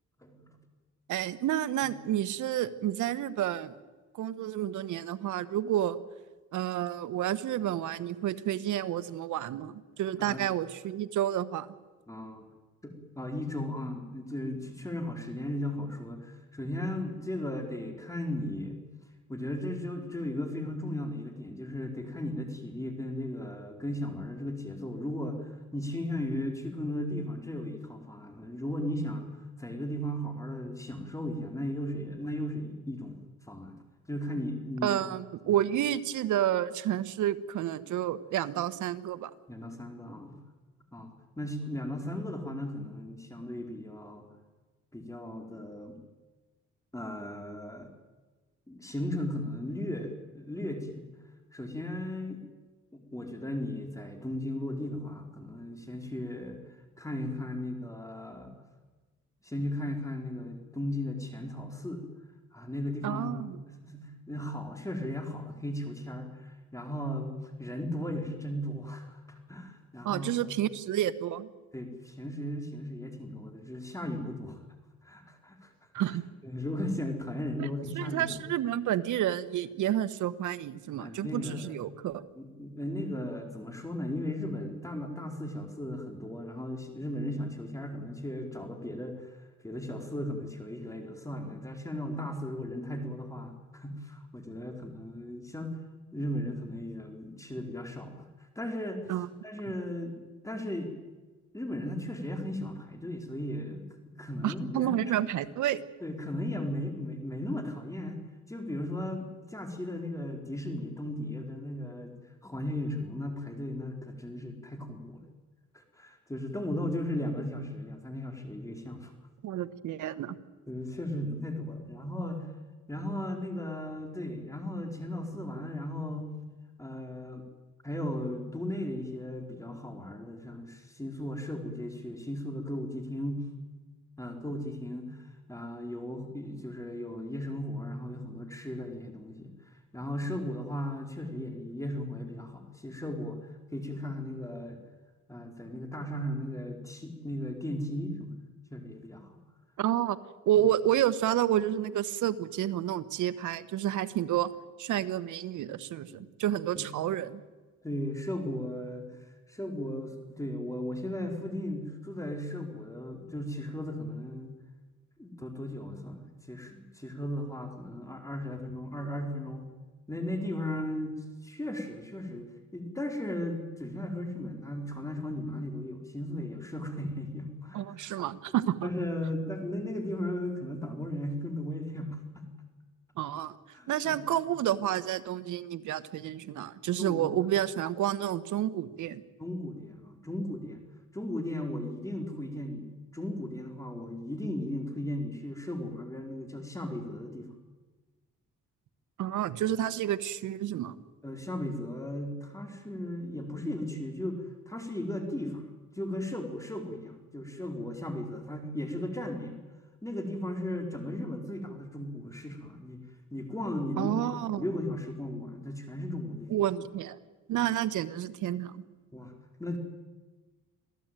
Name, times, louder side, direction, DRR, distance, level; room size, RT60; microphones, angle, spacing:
voice 1, 0.2-0.5 10.2-10.4 12.1-12.5 12.8-18.8 19.3-25.4 25.7-29.3 29.6-33.8 34.1-35.0 39.5-40.4 40.9-44.3 44.9-46.0 46.9-47.9 48.7-51.1 51.5-52.4 52.9-56.6 56.9-58.6 59.4-62.0 62.5-70.6 71.7-74.6 75.0-75.7 76.0-76.1 76.4-78.4 81.0-81.7 82.4-89.3 89.6-95.7 96.1-98.3 98.5-99.0 99.4-101.0 101.5-105.0 106.0-108.2 108.5-115.2 115.7-119.1 120.7-122.5 122.9-126.4 126.8-127.4 127.8-133.5 134.2-139.5 139.9-144.8 145.3-148.4 148.7-149.4 150.6-150.7 156.1-156.2 156.8-156.9 157.8-159.2 159.5-164.6 165.2-169.7 170.1-172.5 172.7-177.8 178.8-182.5 183.7-184.2 187.0-187.4 189.4-190.9 191.1-192.9 193.1-197.5 201.2-205.7 206.0-209.6 210.0-213.0 213.3-216.5 217.6-217.7 219.1-219.3 219.6-219.8, left 1 dB, 10° left, 4 dB, 4.6 m, -36 dB
voice 2, 1.1-3.8 4.1-6.0 6.5-9.7 10.0-11.7 34.8-39.3 63.0-63.6 70.0-71.5 75.9-76.2 77.6-77.7 78.0-82.2 99.1-99.3 104.4-105.8 119.4-120.4 149.8-150.2 150.5-154.5 154.8-157.4 177.7-178.9 183.2-183.6 183.9-189.2 199.2-201.0 214.0-214.6 216.5-217.2 217.5-218.8, right 12 dB, 80° right, 12 dB, 1.3 m, -30 dB
27.0 x 17.0 x 9.2 m, 1.3 s
cardioid pair, 90°, 30 cm